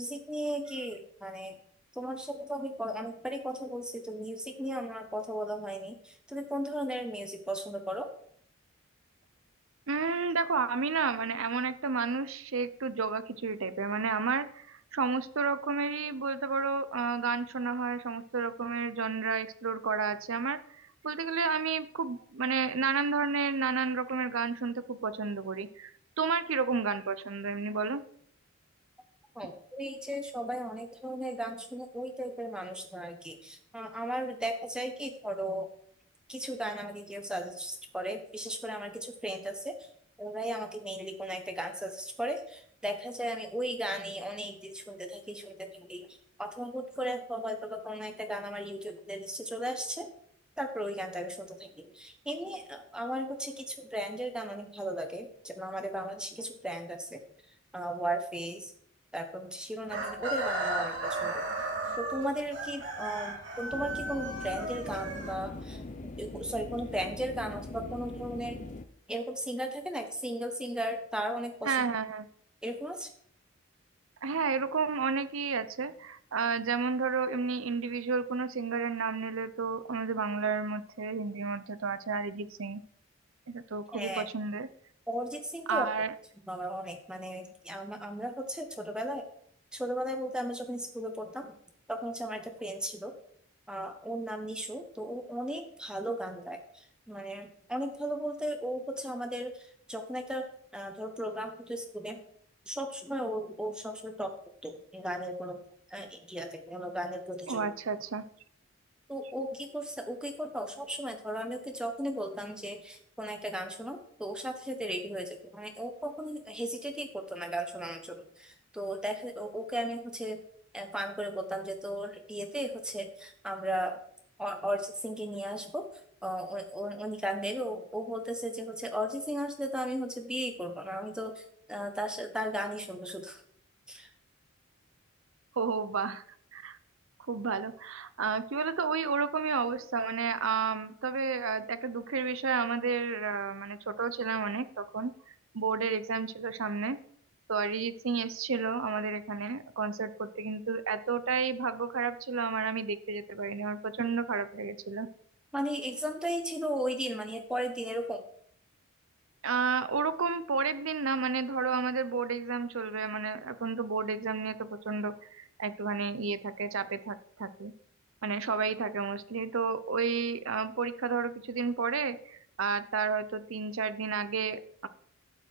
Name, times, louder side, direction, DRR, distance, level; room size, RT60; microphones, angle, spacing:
voice 1, 0.0-1.5 1.9-8.1 29.3-35.7 36.3-39.9 40.2-50.1 50.6-57.2 57.7-58.7 59.1-61.4 62.0-65.8 66.2-68.6 69.1-71.8 72.6-73.1 83.9-84.3 85.1-85.9 86.5-89.3 89.7-91.5 91.9-93.1 93.7-100.4 100.7-102.2 102.7-104.3 104.6-105.6 105.9-107.7 109.1-120.4 120.7-124.0 124.4-125.8 126.2-133.4 133.9-134.1 155.5-158.2, equal, 5° right, 5 dB, 1.1 m, -36 dB
voice 2, 9.9-25.9 26.2-28.0 71.6-72.3 74.2-82.8 83.5-84.7 85.7-86.1 107.5-108.2 135.6-136.2 136.5-136.8 137.3-145.1 145.5-147.0 147.5-155.1 159.4-167.7 168.2-174.9, right 5 dB, 75° right, 15 dB, 0.7 m, -31 dB
Chicken rooster, 59.9-65.8, right 2 dB, 60° right, 3.1 m, -35 dB
sound 1, 63.7-68.8, left 2 dB, 35° left, 0.8 m, -42 dB
12.5 x 9.2 x 4.6 m, 0.64 s
head